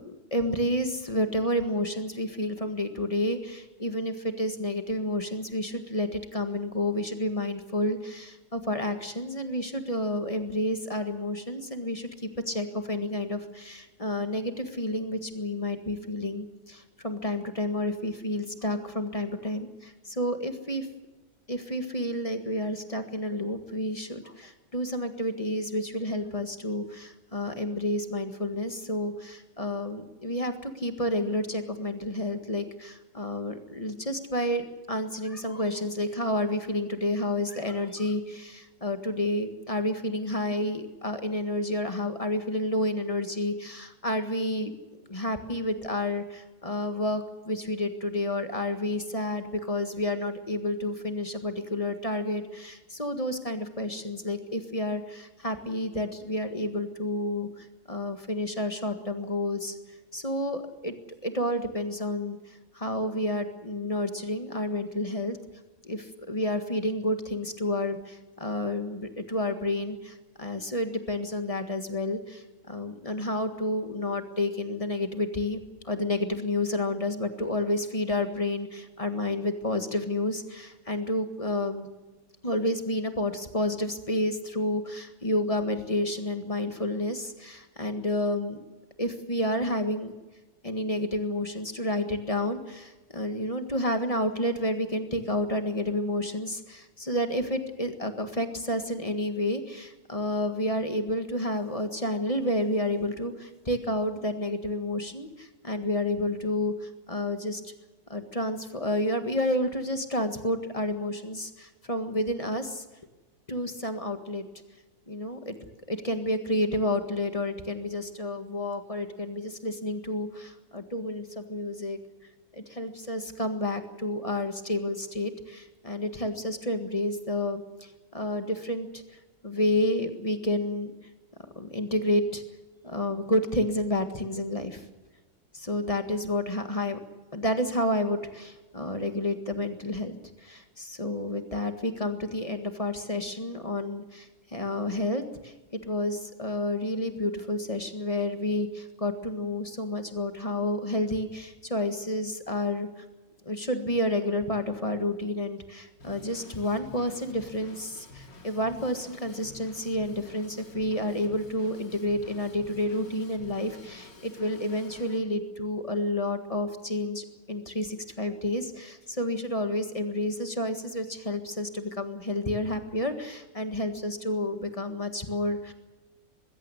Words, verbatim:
embrace whatever emotions we feel from day to day. Even if it is negative emotions, we should let it come and go. We should be mindful of our actions, and we should uh, embrace our emotions, and we should keep a check of any kind of uh, negative feeling which we might be feeling from time to time, or if we feel stuck from time to time. So if we if we feel like we are stuck in a loop, we should do some activities which will help us to uh, embrace mindfulness. So um, we have to keep a regular check of mental health, like uh, just by answering some questions like how are we feeling today, how is the energy uh, today, are we feeling high uh, in energy, or how are we feeling low in energy, are we happy with our uh, work which we did today, or are we sad because we are not able to finish a particular target. So those kind of questions, like if we are happy that we are able to uh, finish our short term goals. So it it all depends on how we are nurturing our mental health. If we are feeding good things to our uh, b- to our brain, uh, so it depends on that as well, um, on how to not take in the negativity or the negative news around us, but to always feed our brain, our mind with positive news, and to uh, always be in a pos- positive space through yoga, meditation, and mindfulness. And um, if we are having any negative emotions, to write it down, uh, you know, to have an outlet where we can take out our negative emotions, so that if it, it uh, affects us in any way, uh, we are able to have a channel where we are able to take out that negative emotion, and we are able to uh, just uh, transfer uh, you are, we are able to just transport our emotions from within us to some outlet. You know, it it can be a creative outlet, or it can be just a walk, or it can be just listening to uh, two minutes of music. It helps us come back to our stable state, and it helps us to embrace the uh, different way we can um, integrate uh, good things and bad things in life. So that is what ho- how I, that is how I would uh, regulate the mental health. So with that, we come to the end of our session on uh, health. It was a really beautiful session where we got to know so much about how healthy choices are should be a regular part of our routine, and uh, just one percent difference, if one percent consistency and difference, if we are able to integrate in our day-to-day routine and life, it will eventually lead to a lot of change in three hundred sixty-five days. So we should always embrace the choices which helps us to become healthier, happier, and helps us to become much more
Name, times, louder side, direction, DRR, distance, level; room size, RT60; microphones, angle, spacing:
voice 1, 0.0-20.9 21.5-44.7 45.1-59.8 60.1-60.9 61.2-62.4 62.7-65.4 65.8-81.9 82.4-88.6 89.0-90.1 90.6-107.6 108.1-112.8 113.5-114.5 115.1-115.5 115.9-122.0 122.5-129.0 129.4-130.9 131.5-132.4 132.8-134.8 135.5-137.0 137.3-140.2 140.4-152.9 153.4-175.7, left 1 dB, 20° left, 7 dB, 1.7 m, -30 dB
Drum kit / Drum, 156.0-165.2, left 2 dB, 80° left, 3.5 m, -50 dB
21.5 x 16.0 x 9.8 m, 1.2 s
omnidirectional pair, 1.9 m